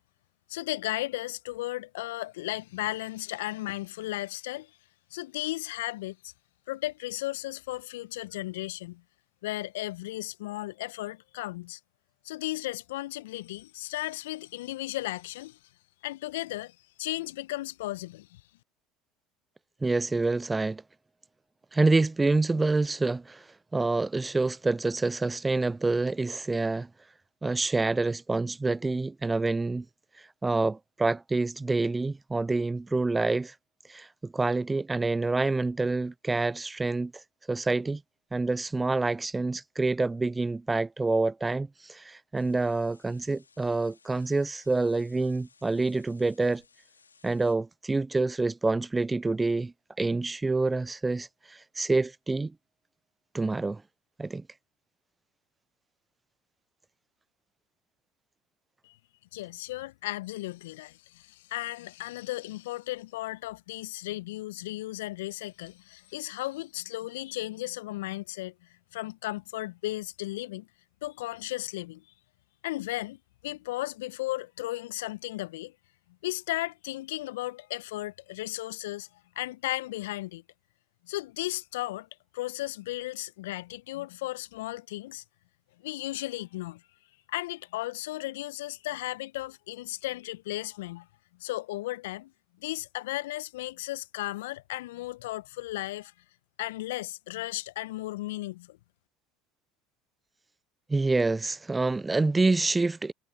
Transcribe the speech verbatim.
So they guide us toward a like balanced and mindful lifestyle. So these habits protect resources for future generation where every small effort counts. So this responsibility starts with individual action and together change becomes possible. Yes, you well said. And these principles uh, uh, shows that the sus- sustainable is a, a shared responsibility, and when uh, practiced daily, or they improve life quality and environmental care, strength society, and the small actions create a big impact over time. And uh, consi- uh, conscious uh, living uh, lead to better and our future's responsibility today ensure us a safety tomorrow, I think. Yes, you're absolutely right. And another important part of this reduce, reuse, and recycle is how it slowly changes our mindset from comfort based living to conscious living. And when we pause before throwing something away, we start thinking about effort, resources, and time behind it. So, this thought process builds gratitude for small things we usually ignore, and it also reduces the habit of instant replacement. So, over time, this awareness makes us calmer and more thoughtful life and less rushed and more meaningful. Yes, um, this shift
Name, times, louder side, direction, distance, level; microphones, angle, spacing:
voice 1, 0.5-4.7 5.1-6.3 6.7-9.0 9.4-11.8 12.2-15.6 16.0-18.4 58.8-59.0 59.3-70.7 71.0-72.0 72.6-75.7 76.2-79.1 79.3-80.4 81.0-82.1 82.3-85.2 85.8-86.8 87.3-91.1 91.4-92.3 92.6-96.1 96.6-98.8, left 17 dB, 70° left, 1.2 m, -35 dB
voice 2, 19.8-20.8 21.7-23.4 23.7-26.9 27.4-29.9 30.4-33.5 33.9-37.2 37.5-38.0 38.3-46.6 47.2-52.5 53.3-53.8 54.2-54.4 100.9-103.1, right 3 dB, 15° right, 0.6 m, -27 dB
sound 1, 42.4-47.6, left 5 dB, 85° left, 3.4 m, -62 dB
figure-of-eight pair, 65°, 0 cm